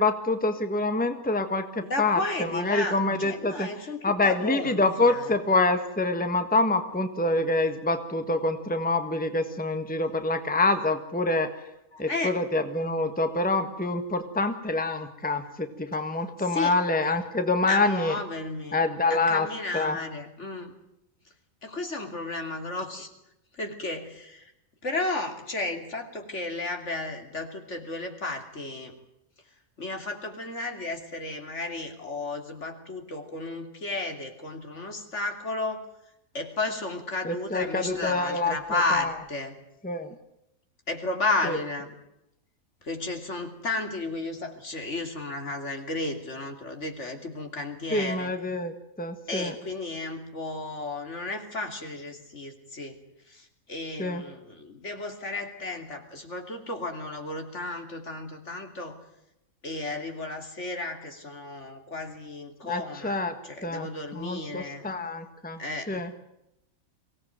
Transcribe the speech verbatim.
battuto sicuramente da qualche Da qua parte, in magari come Iran, hai cioè detto no, te. è- sono tutte Vabbè, il livido cose. forse può essere l'ematoma, ma appunto che hai sbattuto contro i mobili che sono in giro per la casa, oppure e Eh, quello ti è venuto, però più importante l'anca, se ti fa molto sì, male, anche a domani è muovermi, da a lastra. camminare. Mm. E questo è un problema grosso, perché però c'è il fatto che le abbia da tutte e due le parti mi ha fatto pensare di essere, magari ho sbattuto con un piede contro un ostacolo e poi sono E caduta sei invece caduta dall'altra dall'altra parte. parte. Sì, È sì. probabile, perché ci sono tanti di quegli ostacoli. Cioè, io sono una casa al grezzo, non te l'ho detto, è tipo un Sì, me l'hai cantiere. detto, sì, E quindi è un po', non è facile gestirsi e sì. mm, devo stare attenta, soprattutto quando lavoro tanto, tanto, tanto e arrivo la sera che sono quasi in Eh coma, cioè devo certo, molto dormire. stanca, Eh, sì.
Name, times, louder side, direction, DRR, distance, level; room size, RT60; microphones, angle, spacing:
voice 1, 0.0-3.7 4.0-11.5 12.0-18.2 18.7-19.5 19.7-20.0 37.2-39.1 39.8-40.1 41.4-41.6 47.9-49.5 54.0-54.2 62.6-63.9 64.1-66.1, left 2 dB, 5° left, 8 dB, 1.5 m, -26 dB
voice 2, 1.8-5.4 11.9-12.3 16.5-16.7 17.7-18.8 19.1-20.7 21.6-23.1 23.5-24.5 24.8-28.9 29.8-35.8 36.3-39.6 40.9-41.9 42.8-48.3 49.3-53.0 53.3-59.0 59.6-64.9 65.6-66.0, left 2 dB, 55° left, 5 dB, 3.3 m, -33 dB
23.5 x 17.5 x 9.2 m, 0.84 s
omnidirectional pair, 1.4 m